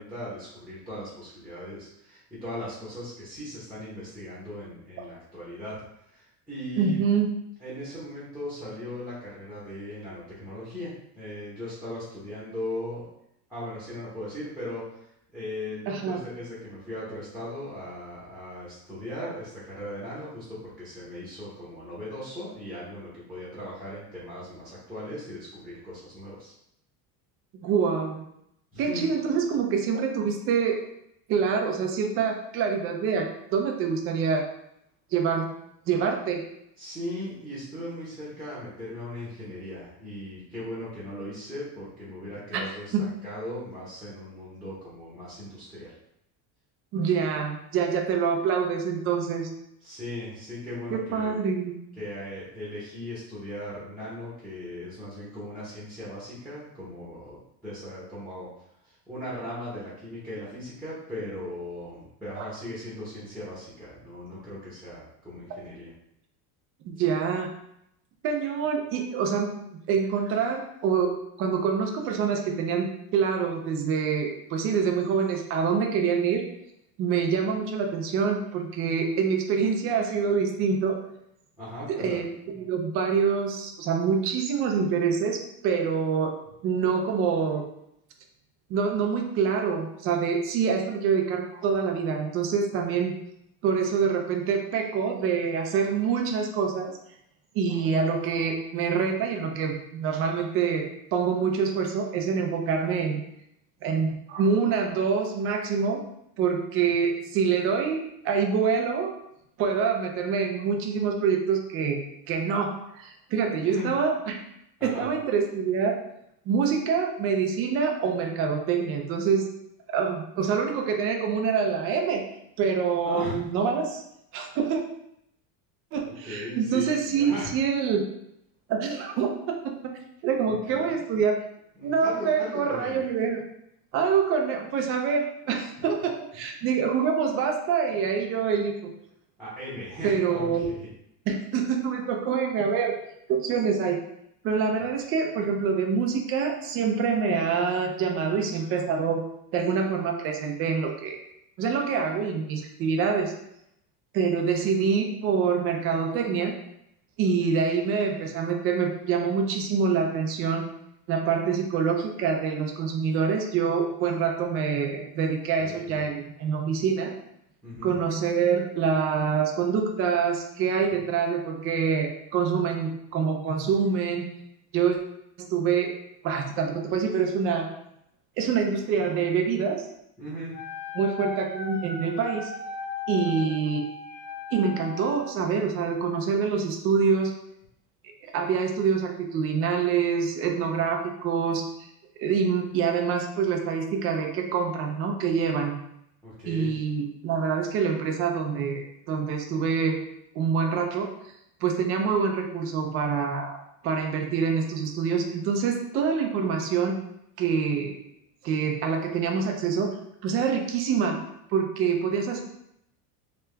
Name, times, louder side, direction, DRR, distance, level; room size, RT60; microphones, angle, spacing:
voice 1, 0.0-5.8 6.1-7.0 7.6-13.0 13.5-26.5 28.7-29.1 36.8-45.9 49.8-51.4 52.0-58.5 58.8-65.9 81.6-82.2 113.7-113.9 114.8-115.1 123.0-123.4 126.0-127.5 130.4-131.0 131.8-133.1 139.4-140.9 165.6-166.0 167.6-168.0 180.2-180.6 196.2-196.8, left 1 dB, ahead, -9 dB, 0.9 m, -38 dB
voice 2, 6.8-7.3 15.9-16.2 19.2-19.3 27.6-28.2 28.8-30.8 31.3-34.5 35.1-35.5 35.9-36.4 42.5-42.7 42.9-43.1 46.9-49.5 50.9-51.8 62.4-62.5 66.8-67.5 68.2-71.1 71.4-72.9 73.1-76.4 77.0-81.0 82.0-86.4 86.6-87.7 88.7-93.1 93.6-96.9 97.5-103.2 103.8-106.0 106.4-109.1 109.6-112.0 112.3-114.4 114.8-116.0 116.5-119.4 119.9-122.2 122.6-124.0 124.3-124.8 125.9-128.0 128.7-129.9 130.2-131.4 131.8-133.5 133.9-138.9 140.0-140.7 141.3-142.9 143.3-144.0 144.4-149.2 149.5-151.2 151.6-153.3 154.1-156.5 157.2-160.6 161.1-167.1 167.8-174.3 174.7-175.0 175.4-175.9 176.2-177.7 178.4-179.8 181.0-182.5 183.1-183.9 184.5-187.3 188.3-191.7 192.2-195.8 196.5-200.0 200.4-201.1 201.6-203.6 203.8-207.0 207.4-208.0 208.4-209.9 210.2-211.2 211.5-212.4, right 6 dB, 35° right, 3 dB, 0.4 m, -26 dB
Wind instrument woodwind instrument, 180.5-185.3, left 5 dB, 55° left, 1.1 m, -37 dB
3.4 x 2.9 x 3.3 m, 0.76 s
cardioid pair, 165°, 44 cm